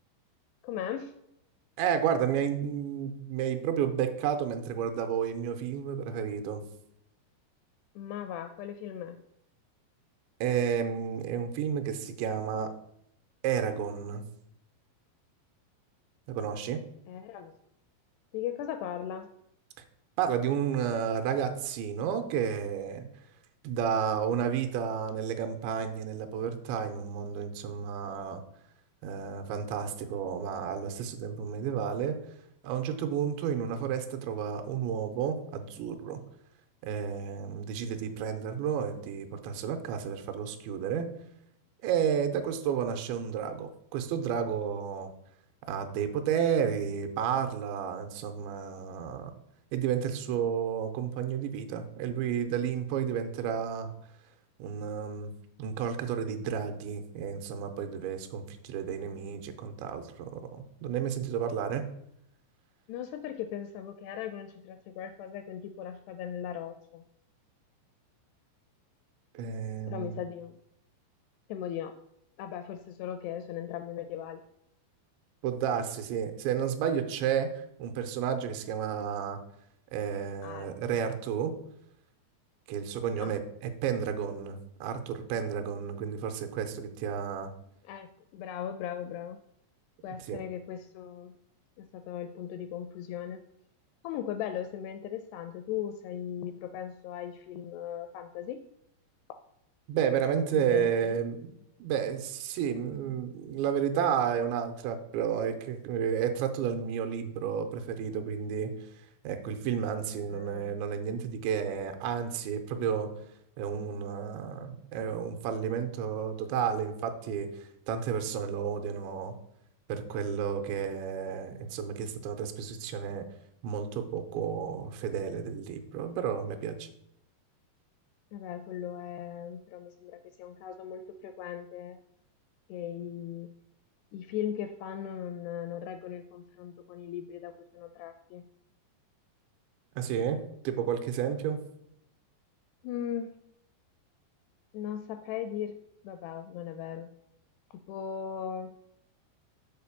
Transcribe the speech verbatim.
Com'è? Eh, guarda, mi hai, mi hai proprio beccato mentre guardavo il mio film preferito. Ma va, quale film è? È, è un film che si chiama Eragon. Lo conosci? Era. Di che cosa parla? Parla di un eh, ragazzino che da una vita nelle campagne, nella povertà, in un mondo insomma eh, fantastico, ma allo stesso tempo medievale, a un certo punto in una foresta trova un uovo azzurro. Eh, decide di prenderlo e di portarselo a casa per farlo schiudere. E da questo uovo nasce un drago. Questo drago ha dei poteri, parla, insomma, e diventa il suo compagno di vita. E lui da lì in poi diventerà un, um, un cavalcatore dei draghi, e insomma, poi deve sconfiggere dei nemici e quant'altro. Non ne hai mai sentito parlare? Non so perché pensavo che Eragon c'entrasse qualcosa con tipo la spada nella roccia, però mi sa Ehm, di no. Temo di no. Vabbè, forse solo che sono entrambi medievali. Può darsi, sì. Se non sbaglio c'è un personaggio che si chiama Ah, eh, Re ecco. Artù, che il suo cognome è Pendragon, Arthur Pendragon, quindi forse è questo che ti ha... Ecco, bravo, bravo, bravo. Può essere Sì. che questo è stato il punto di confusione. Comunque, bello, sembra interessante. Tu sei propenso ai film eh, fantasy? Beh, veramente, beh, sì, mh, la verità è un'altra, però è che è tratto dal mio libro preferito, quindi ecco, il film anzi non è, non è niente di che, anzi è proprio è un, è un fallimento totale, infatti tante persone lo odiano per quello che, insomma, che è stata una trasposizione molto poco fedele del libro, però a me piace. Vabbè, quello è, però mi sembra che sia un caso molto frequente che i, i film che fanno non, non reggono il confronto con i libri da cui sono tratti. Ah sì? Tipo qualche esempio? Mm, non saprei dir, vabbè, non è vero. Tipo,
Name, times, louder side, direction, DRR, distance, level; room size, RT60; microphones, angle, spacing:
voice 1, 0.6-1.1 8.0-9.2 17.1-17.5 18.3-19.3 62.9-67.0 69.9-70.6 71.5-71.9 72.4-74.4 80.4-80.7 83.2-83.3 87.9-89.4 90.0-91.4 91.8-93.4 94.0-98.6 100.5-101.2 110.3-110.8 128.3-132.0 132.7-133.5 134.1-138.5 142.8-143.4 144.7-145.8 146.0-147.1 147.7-148.7, left 9 dB, 85° left, 9 dB, 2.4 m, -38 dB
voice 2, 1.8-6.6 10.4-12.7 13.4-14.2 16.3-16.8 20.2-23.1 23.6-28.4 29.0-32.2 32.6-36.2 36.8-41.1 41.8-45.1 45.7-49.3 49.7-53.9 54.6-55.3 55.6-61.8 69.3-70.2 75.4-79.4 79.9-81.5 82.7-87.5 90.0-90.4 99.9-101.5 101.8-108.7 109.2-113.1 113.6-117.5 117.9-119.3 119.9-123.3 123.6-126.9 140.0-141.6, right 8 dB, 85° right, 6 dB, 3.1 m, -31 dB
7.7 x 4.5 x 7.1 m, 0.77 s
omnidirectional pair, 5.1 m